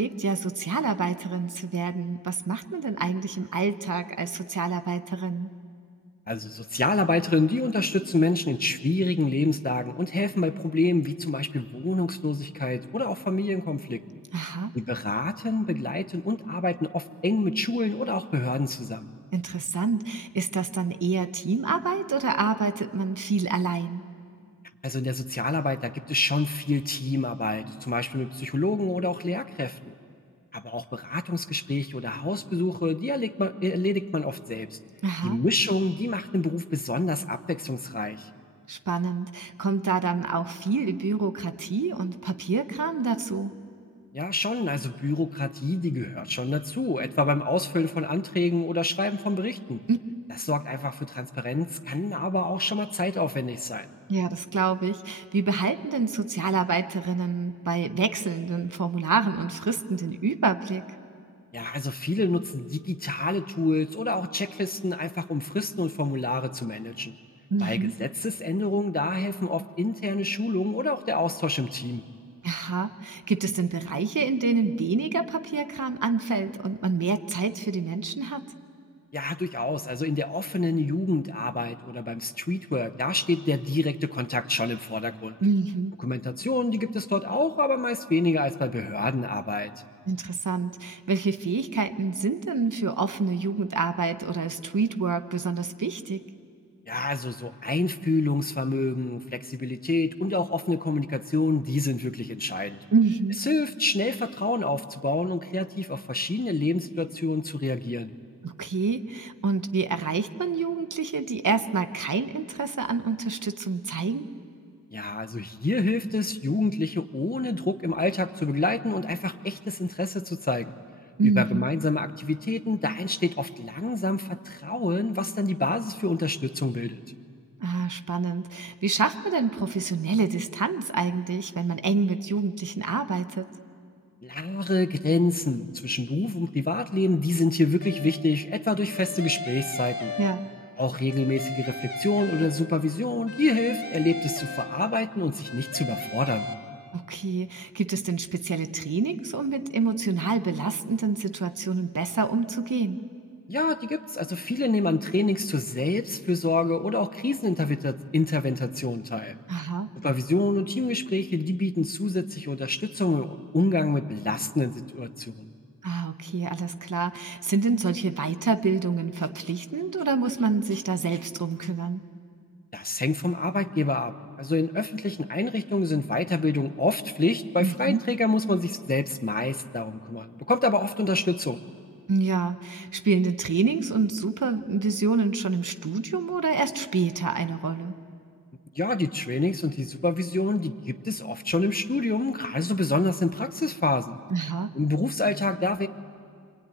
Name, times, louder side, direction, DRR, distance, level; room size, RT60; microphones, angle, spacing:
voice 1, 0.0-5.5 14.3-14.8 19.3-24.0 35.0-35.4 38.7-43.5 49.9-50.0 54.1-60.8 67.5-68.0 72.4-78.4 85.4-85.9 90.1-96.2 102.9-103.4 108.4-114.3 121.2-121.7 127.6-133.5 140.2-140.5 146.9-153.0 159.5-159.9 165.8-172.0 177.6-178.0 182.1-188.0 194.3-194.7, right 4 dB, 60° right, 10 dB, 1.0 m, -27 dB
voice 2, 6.3-14.0 14.7-19.1 24.8-29.9 30.5-34.8 35.2-38.3 44.1-49.8 50.4-53.9 61.5-67.1 67.6-72.0 79.1-85.4 86.0-89.7 96.9-102.8 103.4-108.1 114.9-120.7 121.2-127.0 134.2-140.1 140.8-146.5 153.5-159.4 160.0-165.5 172.7-174.1 174.4-181.6 188.8-194.2 194.7-195.9, left 2 dB, 25° left, 10 dB, 0.9 m, -27 dB
sound 1, 137.8-138.4 138.9-140.8 141.1-142.9 143.3-145.1 145.4-146.5, left 3 dB, 60° left, 3.2 m, -35 dB
25.0 x 24.5 x 9.4 m, 2.2 s
wide cardioid pair, 75°, 34 cm